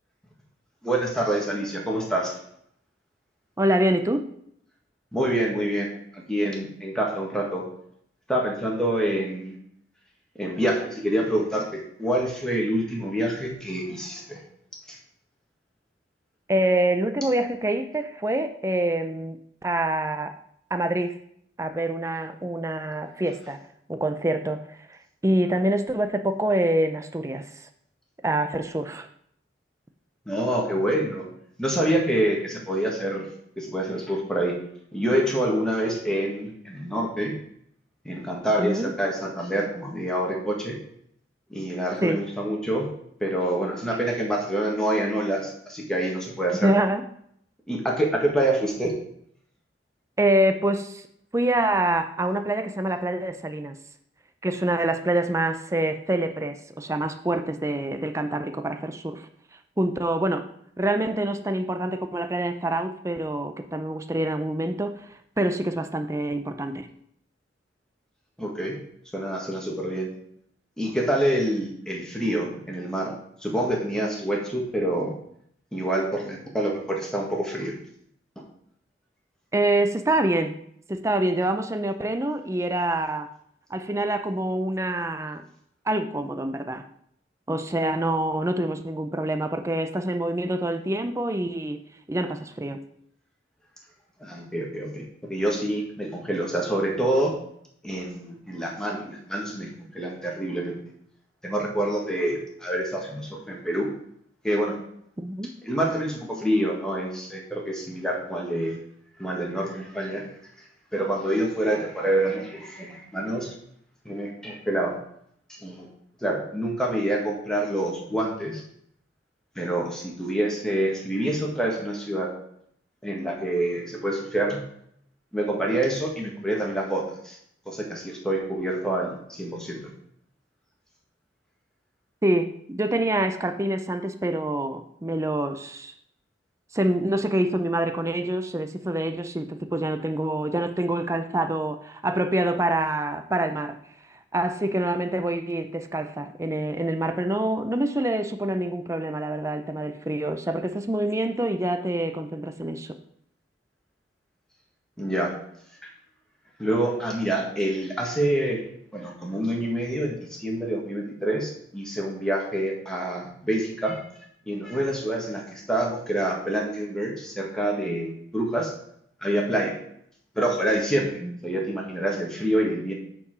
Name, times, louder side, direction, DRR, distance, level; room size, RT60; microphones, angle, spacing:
voice 1, 0.8-2.3 5.1-7.6 8.3-9.5 10.4-14.4 14.9-15.0 30.3-31.2 31.6-33.3 33.6-34.6 34.9-37.3 38.0-40.7 41.5-42.9 43.2-46.7 47.7-48.9 68.4-68.7 69.1-70.1 70.8-73.1 73.4-75.1 75.7-77.7 78.3-78.4 94.2-95.0 95.3-97.3 97.8-99.7 99.9-100.8 101.4-103.9 104.4-104.8 105.6-108.8 109.2-110.3 110.9-113.5 114.0-115.0 115.6-115.9 116.2-118.6 119.5-122.3 123.0-124.6 125.3-127.3 127.6-129.8 155.0-155.3 156.6-158.6 158.9-164.0 164.5-168.7 169.2-169.7 170.3-172.9, right 1 dB, 5° left, -2 dB, 1.6 m, -26 dB
voice 2, 3.6-4.3 16.5-20.3 20.7-21.2 21.6-23.6 23.9-24.6 24.9-27.6 28.2-29.1 38.6-38.9 42.0-42.2 46.6-47.0 50.2-51.0 51.3-53.8 54.4-59.3 59.8-60.5 60.8-65.1 65.4-66.9 79.5-80.6 80.9-83.3 83.7-85.4 85.9-86.8 87.5-91.8 92.1-92.8 105.2-105.5 132.2-135.9 136.7-143.8 144.3-153.0 171.2-171.4, right 1 dB, 15° right, 8 dB, 0.5 m, -26 dB
8.5 x 4.7 x 4.9 m, 0.69 s
head